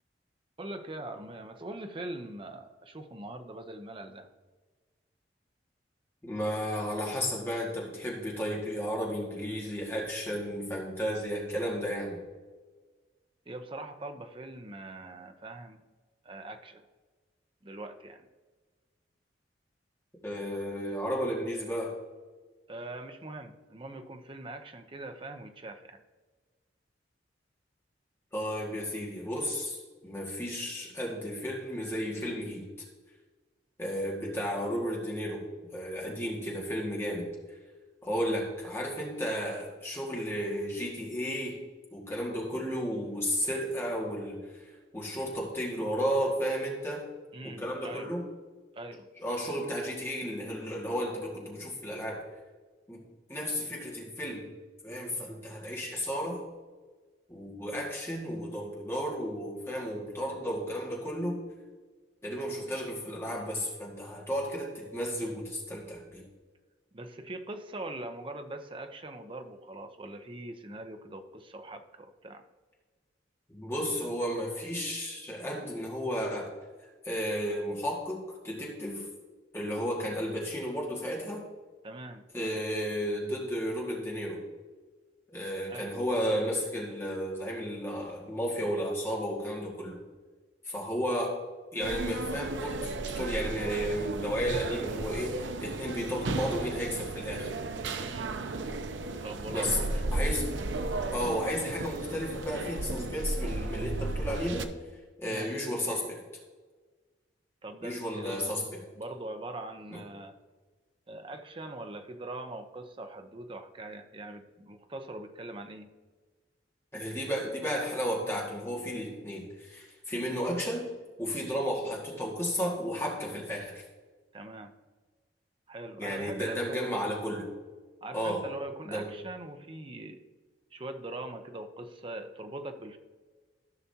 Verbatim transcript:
بقول لك ايه يا عرمية، ما تقول لي فيلم اشوفه النهارده بدل الملل ده. ما على حسب بقى انت بتحبي، طيب ايه؟ عربي، انجليزي، اكشن، فانتازيا، الكلام ده يعني. هي بصراحة طالبة فيلم آه، فاهم. آه، اكشن دلوقتي يعني. آه، عربي ولا انجليزي بقى؟ آه، مش مهم، المهم يكون فيلم اكشن كده فاهم ويتشاف يعني. طيب يا سيدي، بص، مفيش قد فيلم زي فيلم هيت. آه بتاع روبرت دينيرو، آه قديم كده، فيلم جامد. اقول لك، عارف انت شغل جي تي ايه والكلام ده كله، والسرقة وال... والشرطة بتجري وراك، فاهم انت؟ امم والكلام ده ايوه. كله. ايوه. اه، الشغل بتاع جي تي ايه اللي اللي هو انت كنت بتشوف في الالعاب، نفس فكرة الفيلم، فاهم؟ فانت هتعيش إثارة وأكشن وضرب نار وفاهم ومطاردة والكلام ده كله. تقريبا ما شفتهاش غير في الألعاب، بس فانت هتقعد كده تتمزج وتستمتع بيه. بس في قصة ولا مجرد بس اكشن وضرب وخلاص، ولا في سيناريو كده وقصة وحبكة وبتاع؟ بص، هو ما فيش قد إن هو آه، محقق ديتكتيف، اللي هو كان الباتشينو برضه ساعتها، تمام. آه، ضد روبرت دينيرو. آه، كان ايوه. هو ماسك ال- زعيم المافيا والعصابة والكلام ده كله. فهو يعني م- فاهم برضه ستوري، يعني من من النوعية القديمة، اللي هو ايه، الاتنين بيطاردوا بعض ومين هيكسب في الآخر. طب ولطيف. بس عايز اه وعايز حاجة مختلفة بقى، فيها سسبنس من, من اللي انت بتقول عليها. امم يوجوال ساسبكت. طب ده يوجوال ال- ساسبكت. برضه عبارة عن آه، اكشن ولا في دراما وقصة وحدوتة وحكاية يعني بت- مختصر وبيتكلم عن ايه؟ دي بقى دي بقى الحلاوة بتاعته، ان هو فيه الاتنين. في منه اكشن، وفي دراما وحطته وقصة وحبكة في الآخر. تمام. حلو، انا يعني بحب ده ده ده. مجمع على كله. عارف انت اللي اه، هو يكون ده اكشن وفي شوية دراما كده وقصة تربطك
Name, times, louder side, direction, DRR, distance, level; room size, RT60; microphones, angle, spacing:
voice 1, 0.6-4.3 13.5-15.8 16.2-16.8 17.6-18.3 22.7-26.0 47.3-48.1 48.7-49.1 66.9-72.4 81.8-82.3 85.7-85.9 98.0-98.3 99.2-100.1 105.3-106.1 107.6-110.4 111.1-115.9 124.3-124.7 125.7-127.0 128.0-130.2 130.7-133.0, right 2 dB, 30° right, 7 dB, 0.6 m, -42 dB
voice 2, 6.2-12.2 20.2-22.0 28.3-32.7 33.8-37.3 38.0-41.6 41.9-47.1 47.4-48.3 49.2-52.2 52.9-53.0 53.3-54.5 54.8-56.4 57.3-61.4 62.2-66.2 73.5-76.5 77.0-79.1 79.5-81.4 82.3-84.5 85.3-90.1 90.6-91.4 91.7-97.5 99.5-99.8 100.1-100.5 101.1-104.7 105.2-106.2 107.8-108.8 109.9-110.0 116.9-120.9 121.2-123.8 126.0-127.5 128.1-128.4 128.8-129.1, equal, 15° left, -3 dB, 1.9 m, -33 dB
sound 1, 91.8-104.7, right 2 dB, 80° right, 0.6 m, -34 dB
14.5 x 5.8 x 2.8 m, 1.4 s
head